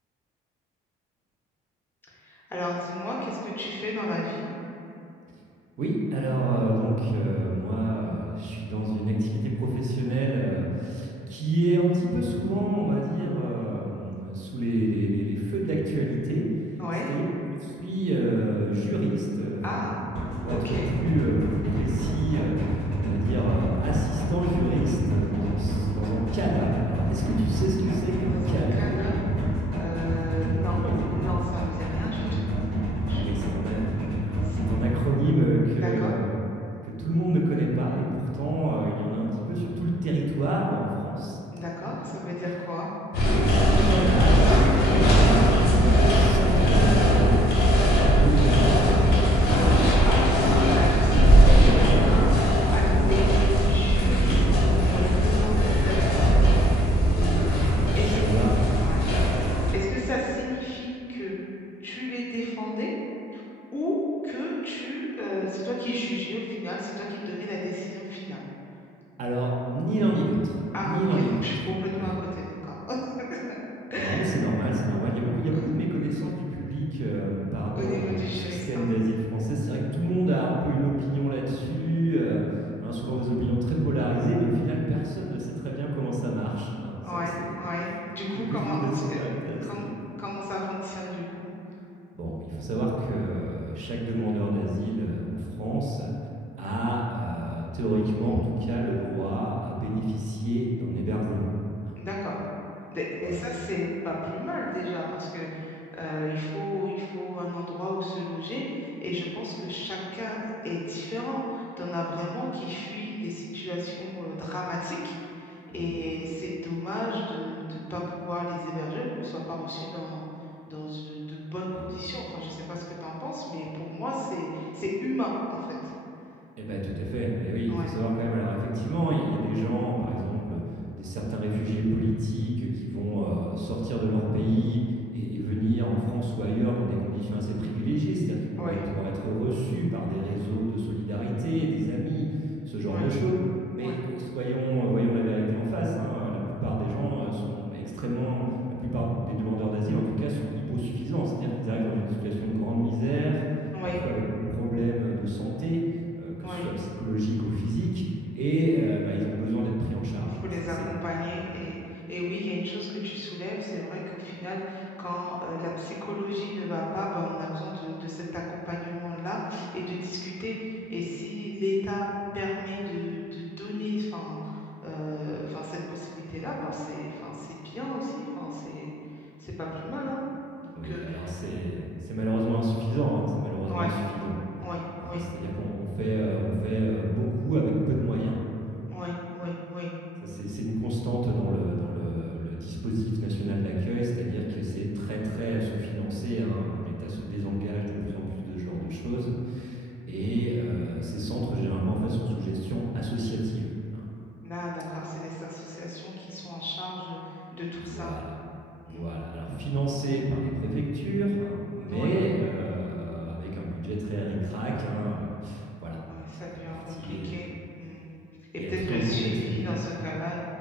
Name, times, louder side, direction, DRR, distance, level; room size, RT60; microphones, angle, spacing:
voice 1, 2.1-4.5 16.8-17.1 19.6-20.0 20.5-20.9 25.5-25.6 28.3-29.2 29.7-30.8 31.1-32.5 33.1-33.4 34.4-34.6 35.8-36.1 41.5-42.9 49.5-56.2 57.6-58.2 58.8-59.1 59.7-61.4 61.8-62.9 63.3-63.4 63.7-68.4 70.7-73.4 73.9-74.2 75.5-75.7 77.8-78.9 81.6-81.7 87.0-89.2 89.6-89.8 90.2-91.5 98.3-98.4 102.0-102.4 102.9-125.9 127.7-127.9 138.6-138.8 142.9-143.1 143.8-144.0 153.7-154.0 156.4-156.7 158.6-159.0 160.4-180.2 180.6-181.3 183.7-183.9 184.6-185.2 188.9-189.9 204.4-208.1 208.9-209.1 211.9-212.1 216.1-217.5 217.8-218.0 218.5-220.4, left 1 dB, 10° left, -4 dB, 0.4 m, -33 dB
voice 2, 5.8-16.4 17.1-17.2 17.6-19.9 20.4-29.2 30.5-31.1 33.0-33.9 34.3-36.4 36.8-41.4 41.8-41.9 43.5-47.8 48.2-49.3 57.0-58.5 58.8-59.2 69.2-71.5 71.9-72.1 74.0-87.5 88.3-89.9 92.1-96.1 96.6-98.4 98.7-101.5 101.8-101.9 103.2-103.4 115.7-116.1 121.7-121.9 126.6-130.6 130.9-134.8 135.1-143.3 143.8-148.5 148.8-153.4 154.0-154.2 154.5-155.8 156.2-160.7 161.3-161.6 180.7-184.4 185.0-188.4 188.7-188.8 190.3-204.0 207.9-208.3 208.9-216.0 216.7-217.4 218.6-219.7, right 1 dB, 50° right, -1 dB, 0.4 m, -28 dB
sound 1, 20.1-34.9, right 1 dB, 90° right, 0.7 m, -28 dB
sound 2, 43.1-59.7, equal, 70° left, 0.5 m, -19 dB
2.4 x 2.2 x 2.3 m, 2.6 s
cardioid pair, 110°, 17 cm